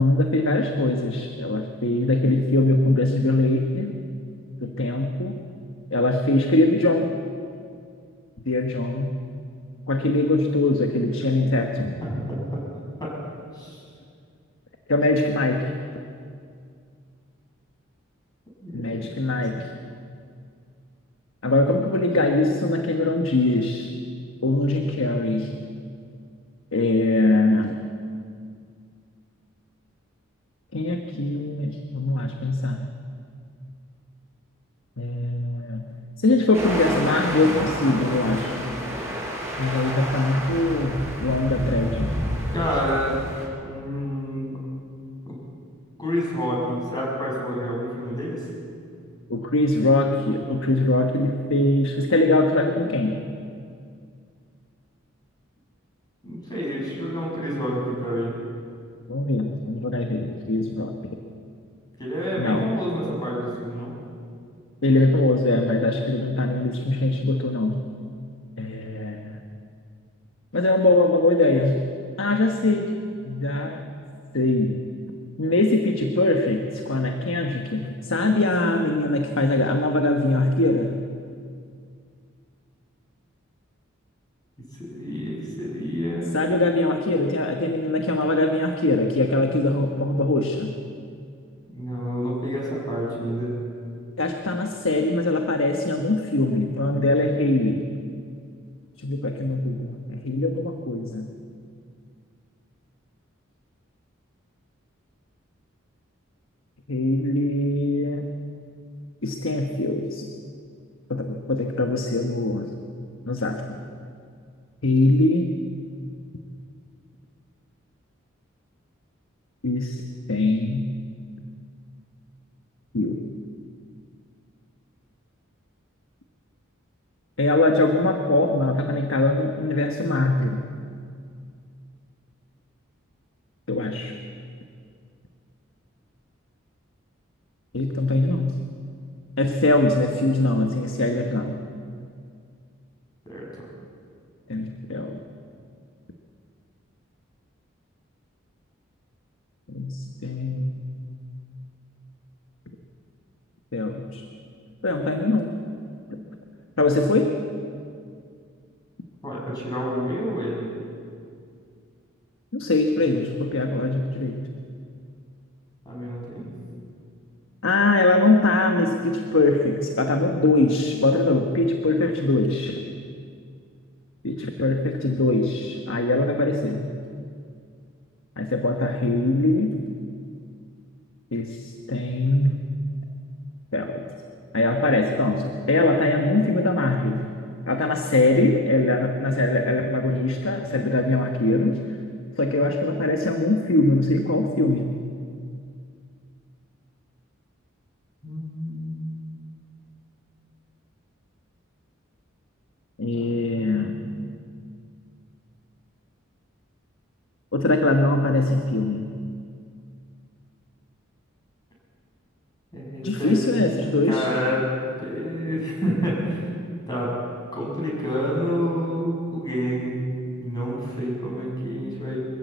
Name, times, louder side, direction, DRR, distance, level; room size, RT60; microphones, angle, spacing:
voice 1, 0.0-4.0 4.6-5.4 5.9-7.1 8.5-9.1 9.9-11.9 14.9-15.7 18.7-19.7 21.4-23.9 24.4-25.5 26.7-27.8 30.7-32.9 35.0-35.9 36.2-38.7 39.6-42.1 49.3-53.2 59.1-60.9 62.4-62.7 64.8-67.8 68.6-69.4 70.5-71.8 72.2-73.0 73.2-73.8 74.3-74.8 75.4-81.0 86.3-90.7 94.2-97.9 99.0-101.3 106.9-108.3 109.2-110.3 111.1-112.7 113.3-113.8 114.8-115.5 119.6-120.0 120.3-120.9 122.9-123.3 127.4-130.6 133.7-134.1 137.7-138.6 139.4-141.6 144.5-145.2 149.7-150.8 153.7-154.2 154.8-155.5 156.1-156.2 156.8-157.4 162.5-164.4 167.6-172.8 174.2-176.9 178.4-179.8 181.3-182.6 183.7-184.1 184.5-187.2 187.7-191.8 192.4-194.9 203.0-203.9 207.5-209.1 213.0-214.3, left 2 dB, 75° left, 4 dB, 1.3 m, -22 dB
voice 2, 12.0-12.6 13.0-13.1 13.5-13.8 18.6-19.0 42.5-43.2 43.6-44.6 45.3-45.4 46.0-48.5 56.2-58.3 62.0-63.9 84.9-86.4 91.7-93.6 143.3-143.7 159.2-160.7 163.0-163.2 165.9-166.5 198.2-199.2 203.2-204.2 212.7-213.6 214.1-214.6 215.0-216.5 216.9-217.2 217.5-220.0 220.4-222.2, equal, 20° left, -4 dB, 7.0 m, -28 dB
sound 1, 36.5-43.5, equal, 10° right, 5.9 m, -30 dB
24.5 x 14.5 x 8.3 m, 2.2 s
head